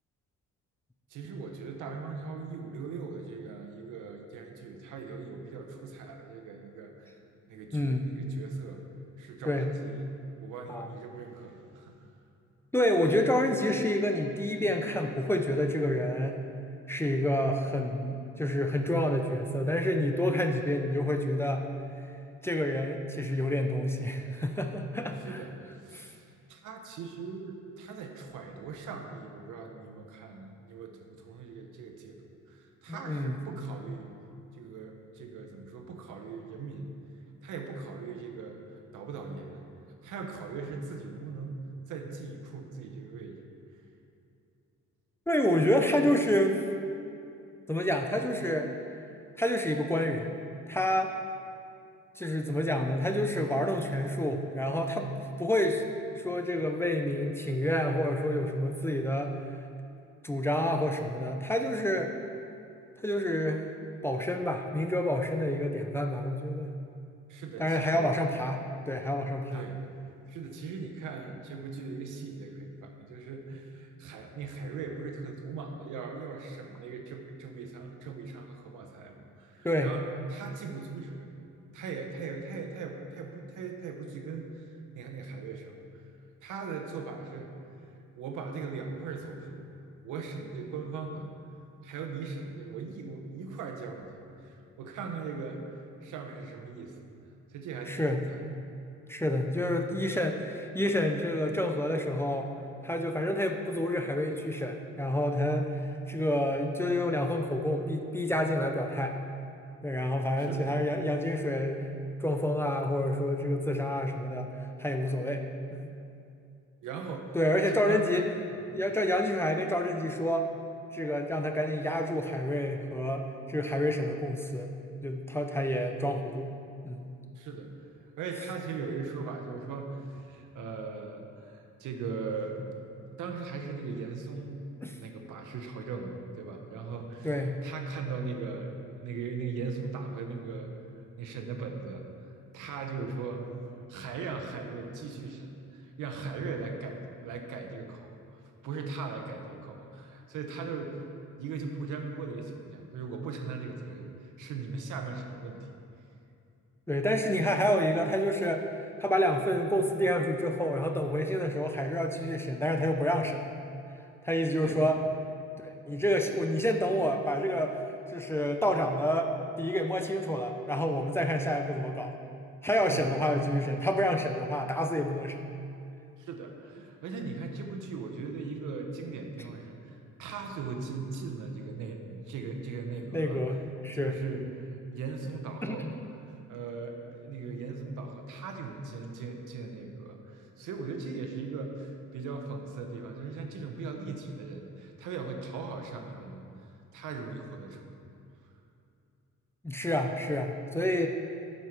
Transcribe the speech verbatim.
其实我觉得《大明王朝一五六六》的这个一个电视剧，它里头有比较出彩的这个一个那个角那个嗯，角色是赵贞对琪，我不知道你你啊。认不认可。对，我觉得赵贞琪是一个你第一遍看不会觉得这个人是一个很就是很重要的角色，但是你多看几遍，你就会觉得这个人其实有点东西。是的，他其实他在揣度上帝，我不知道你有没有看，你有没有同同意这个这个解读？他是不嗯考虑这个这个怎么说？不考虑人民，他也不考虑这个导不导研，他要考虑的是自己能不能在记忆库自己这个位置。对，我觉得他就是怎么讲，他就是他就是一个官员，他就是怎么讲呢？他就是玩弄权术，然后他不会说这个为民请愿，或者说有什么自己的主张啊或什么的，他就是他就是保身吧，明哲保身的一个典范吧，我觉得。是的，当然还要往其实上爬，对，还要往上爬。对，是的，其实你看这部剧的一个细节可以发现，就是海那海瑞不是特鲁莽的要要审那个郑郑必昌、郑必昌和何茂才嘛，然后对，他既不阻止，他也他也他也他也他也不他也他也不去跟那个那个海瑞成，他的做法是，我把这个两份奏书，我审这官方的，还有你审这个，我一我一块儿交上去，我看看这个上面是什么意思，所以这还挺精彩的。是是的，就是一审一审这个郑和的时候，他就反正他也不阻止海瑞去审，然后他这个就用两份口供逼逼嘉靖来表态，对，然后反正其他是的，杨杨金水撞疯啊，或者说这个自杀啊什么的，他也无所谓。然后对，而且赵贞吉，嗯，杨这杨金水还跟赵贞吉说，这个让他赶紧压住海瑞和这个海瑞审的供词，就他他也装糊涂。嗯是的，而且他其实有一个说法，就是说，呃，这个当时还是那个严嵩那个把持朝政嘛，对吧？然后对，他看到那个那个那个严嵩打回那个那审的本子，他就是说还让海瑞继续审，让海瑞来改来改这个口，不是他来改这个口，所以他就一个就不粘锅的一个形象，就是我不承担这个责任，是你们下面审的问题。对，但是你看，还有一个，他就是他把两份供词递上去之后，然后等回信的时候还是要继续审，但是他又不让审，他意思就是说，对你这个，我你先等我把这个就是道长的底给摸清楚了，然后我们再看下一步怎么搞。他要审的话就继续审，他不让审的话，打死也不能审。是的，而且你看这部剧，我觉得一个经典地方是，他最后进进了这个内这个这个内阁，那个就是是严嵩倒后，呃，那个严嵩倒后，他就是进进进了内阁，所以我觉得这也是一个比较讽刺的地方，就是像这种比较利己的人，他比较会讨好上面的人，他容易获得成功。是啊，是啊，所以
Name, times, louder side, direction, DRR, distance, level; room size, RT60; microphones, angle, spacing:
voice 1, 1.1-7.1 7.5-8.9 9.2-12.0 25.2-34.1 34.5-36.9 37.4-39.6 40.0-43.4 67.3-68.1 69.5-69.8 70.3-81.3 81.7-85.8 86.4-87.5 88.2-89.7 90.0-91.3 91.8-95.6 96.0-97.0 97.5-98.4 110.4-110.7 116.8-117.4 117.7-118.2 118.7-118.8 127.3-127.9 128.2-132.6 133.1-134.6 134.9-140.7 141.2-143.6 143.9-151.0 151.4-155.7 164.6-164.8 172.9-173.1 176.2-183.6 183.9-185.9 186.2-198.0, right 4 dB, 85° right, 4 dB, 1.0 m, -39 dB
voice 2, 7.7-8.1 9.4-9.7 10.7-10.9 12.7-16.4 16.9-21.6 22.4-25.4 25.9-26.1 32.9-33.3 45.3-46.6 47.7-48.7 49.4-50.3 50.7-51.1 52.2-55.1 55.4-55.8 56.2-59.3 60.2-62.2 63.0-63.7 64.0-66.7 67.6-69.6 79.6-79.9 97.9-98.2 99.1-102.5 102.8-109.2 109.8-111.9 112.2-114.5 114.8-115.5 115.7-115.9 117.3-118.3 118.7-120.5 120.9-123.2 123.5-124.7 125.0-126.5 126.8-127.1 134.8-134.9 137.2-137.6 156.9-158.6 159.0-163.4 164.2-165.0 165.6-167.8 168.1-169.3 169.6-172.2 172.6-175.5 183.1-184.2 185.6-185.9 199.6-201.1, left 1 dB, 10° left, 3 dB, 0.6 m, -28 dB
7.7 x 5.6 x 5.8 m, 2.5 s
cardioid pair, 90°, 30 cm